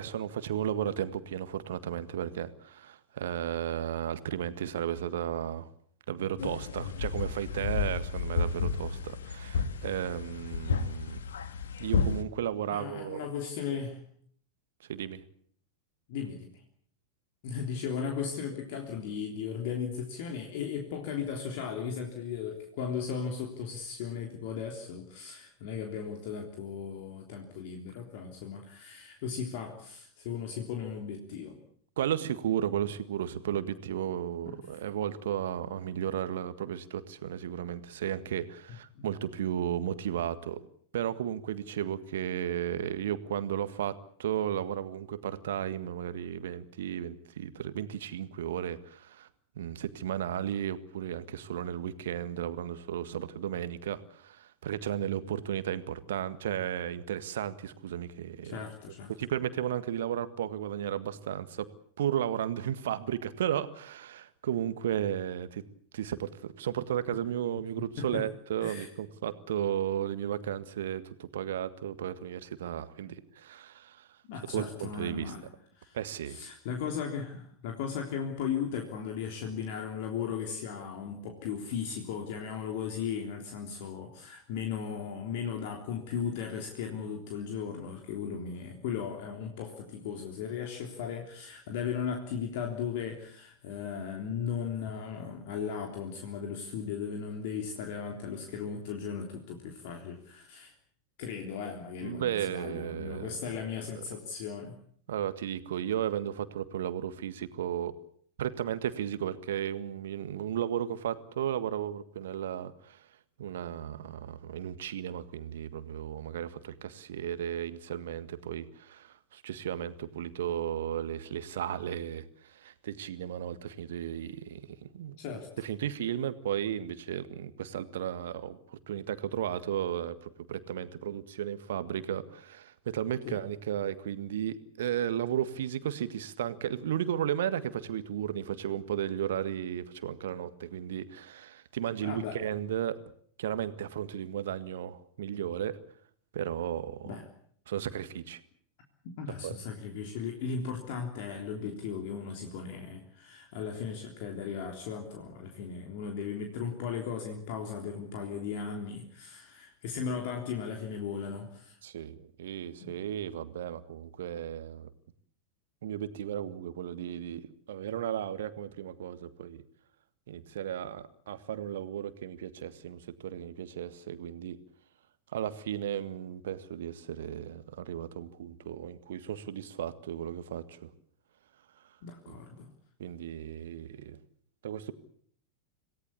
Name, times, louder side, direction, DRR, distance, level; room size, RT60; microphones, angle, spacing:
voice 1, 0.0-5.7 6.1-11.2 11.8-13.2 14.9-15.2 32.0-40.6 40.9-43.9 44.2-49.3 49.5-58.6 59.1-61.7 62.0-65.6 65.9-74.1 74.5-75.3 75.9-76.4 102.0-103.3 104.0-104.1 105.1-107.9 108.4-113.0 113.4-122.2 122.5-125.2 125.6-143.0 143.4-145.8 146.3-147.2 147.7-148.4 149.4-149.6 161.8-164.9 165.8-167.4 167.7-169.6 170.3-174.6 175.3-180.9 182.3-182.4 183.0-184.2 184.6-184.9, right 10 dB, 60° right, 13 dB, 1.7 m, -34 dB
sound 1, 6.4-12.2, left 5 dB, 65° left, 1.7 m, -32 dB
voice 2, 12.7-14.0 16.1-16.6 17.4-31.6 34.5-34.6 39.0-39.1 58.4-59.1 68.0-68.2 68.6-68.9 73.0-73.1 74.3-75.5 75.7-76.0 76.3-100.7 101.2-104.8 125.2-125.5 133.2-133.4 142.0-142.4 147.0-147.3 149.1-161.8 162.8-163.0 182.0-182.7, left 7 dB, 50° left, 3 dB, 3.4 m, -37 dB
27.0 x 17.5 x 8.5 m, 0.62 s
figure-of-eight pair, 90°, 0 cm